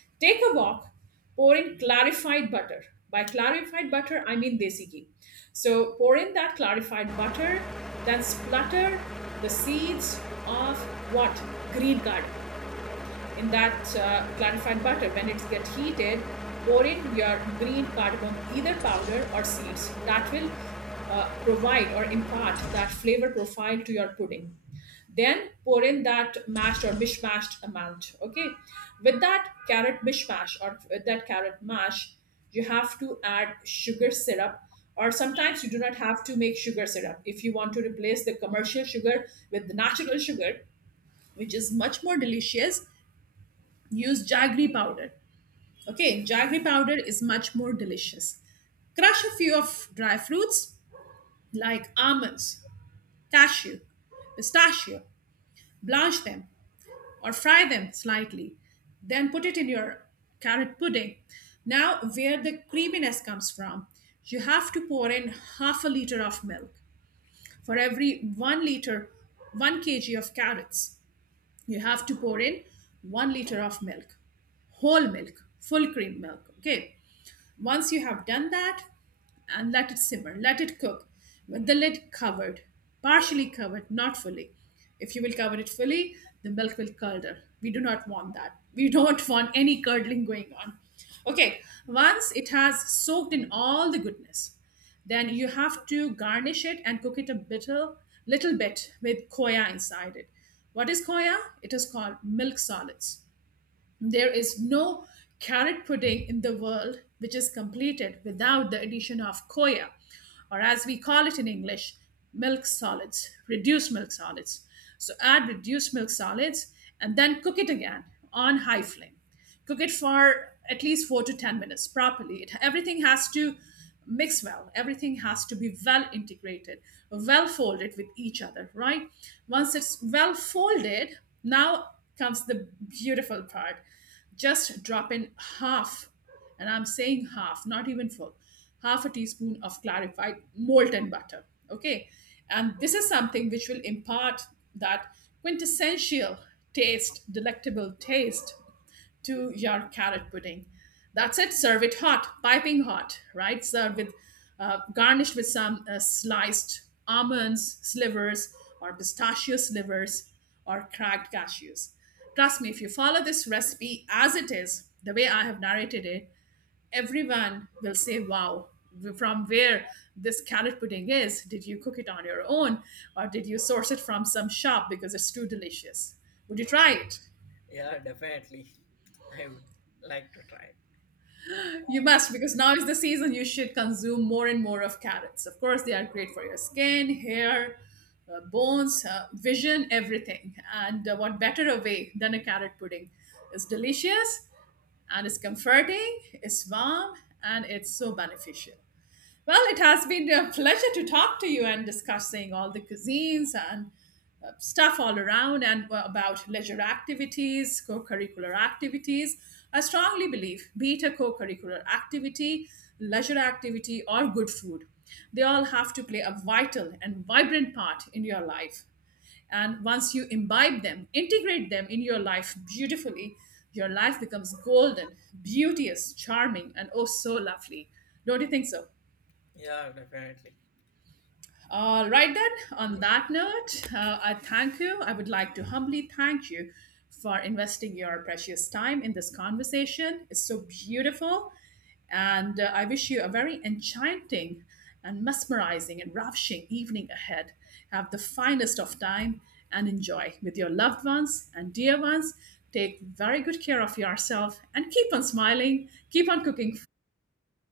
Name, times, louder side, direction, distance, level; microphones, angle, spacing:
voice 1, 0.2-0.9 1.4-5.0 5.3-7.7 8.0-9.1 9.4-10.2 10.5-12.5 13.4-16.3 16.7-20.6 21.1-32.1 32.5-34.6 35.0-40.6 41.4-42.8 43.9-45.2 45.9-48.3 49.0-50.7 50.9-51.2 51.5-52.6 53.3-53.8 54.1-55.0 55.8-56.5 56.9-58.5 59.0-60.0 60.4-63.9 64.3-66.7 67.7-69.1 69.4-70.9 71.7-72.6 73.0-74.0 74.8-75.3 75.7-76.9 77.6-78.9 79.5-81.0 81.5-82.6 83.0-84.5 85.0-90.8 91.1-94.5 95.1-97.9 98.3-100.2 100.8-103.2 104.0-105.1 105.4-110.2 110.5-111.9 112.3-114.6 115.0-116.6 117.0-118.0 118.3-119.1 119.7-126.8 127.1-131.2 131.4-131.9 132.2-133.8 134.4-138.3 138.8-141.4 141.7-142.1 142.5-144.5 144.7-145.1 145.4-146.4 146.7-148.6 149.2-150.6 151.1-154.1 154.6-156.8 157.1-160.2 160.7-161.9 162.2-166.3 166.9-168.7 168.9-176.1 176.5-177.2 179.2-179.4 181.4-187.8 188.3-193.1 193.3-194.4 195.1-198.7 199.5-203.9 204.4-209.3 209.7-212.7 213.0-214.8 215.1-218.8 219.5-223.3 223.7-227.8 228.3-228.9 231.7-236.7 237.2-241.5 242.1-244.6 245.0-247.5 247.9-249.4 249.7-252.3 252.7-256.9, right 7 dB, 45° right, 0.4 m, -27 dB
sound 1, 7.1-22.8, equal, ahead, 1.3 m, -37 dB
sound 2, 18.5-20.6 22.5-23.7 24.0-24.1 24.4-24.6 26.5-27.7 28.0-28.6, left 2 dB, 85° left, 1.7 m, -42 dB
voice 2, 177.7-178.8 179.3-179.7 180.0-180.7 181.8-182.1 229.6-230.5 232.9-233.1, left 4 dB, 65° left, 2.1 m, -39 dB
head